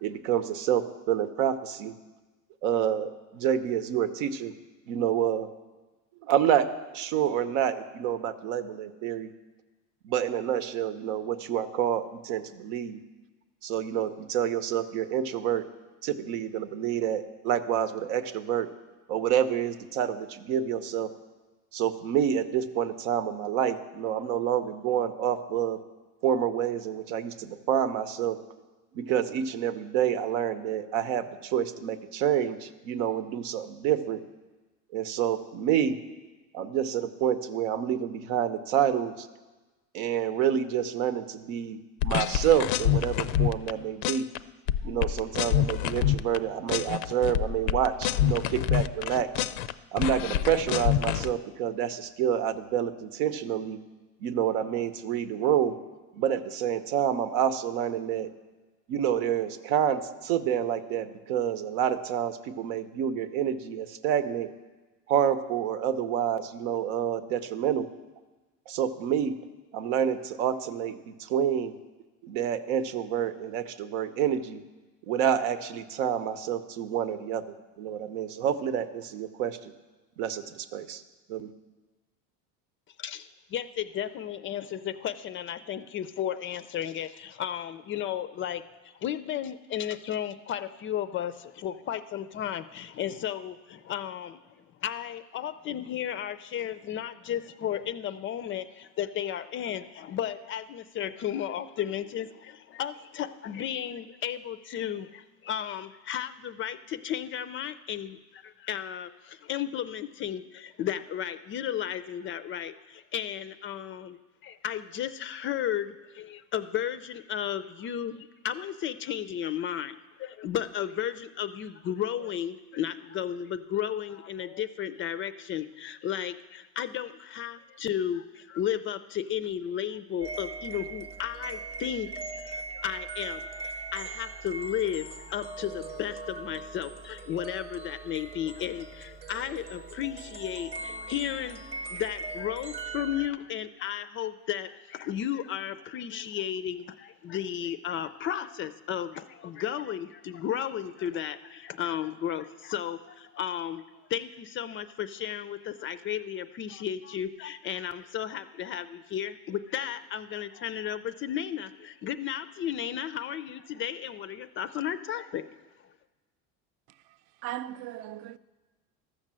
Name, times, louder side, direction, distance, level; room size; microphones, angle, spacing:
voice 1, 0.0-1.9 2.6-4.5 4.9-5.5 6.2-6.7 6.9-9.3 10.0-13.0 13.6-15.6 16.0-18.7 19.1-21.1 21.7-25.8 26.2-28.4 28.9-34.2 34.9-36.0 36.5-39.3 39.9-44.3 44.8-49.5 49.9-53.8 54.2-55.8 56.1-58.3 58.9-64.5 65.1-67.9 68.7-69.3 69.7-71.7 72.2-74.6 75.1-79.7 80.2-81.0 81.3-81.5, right 9 dB, 80° right, 0.9 m, -28 dB
sound 1, 42.0-43.7 44.0-44.4 44.7-46.4 46.7-49.7 50.0-51.3, left 11 dB, 90° left, 0.6 m, -26 dB
voice 2, 83.0-94.4 94.8-153.8 154.1-165.5, left 10 dB, 35° left, 0.4 m, -34 dB
sound 2, 130.2-143.3, right 3 dB, 15° right, 0.8 m, -40 dB
voice 3, 166.9-168.4, right 13 dB, 45° right, 0.4 m, -39 dB
13.0 x 6.5 x 7.5 m
cardioid pair, 135°, 37 cm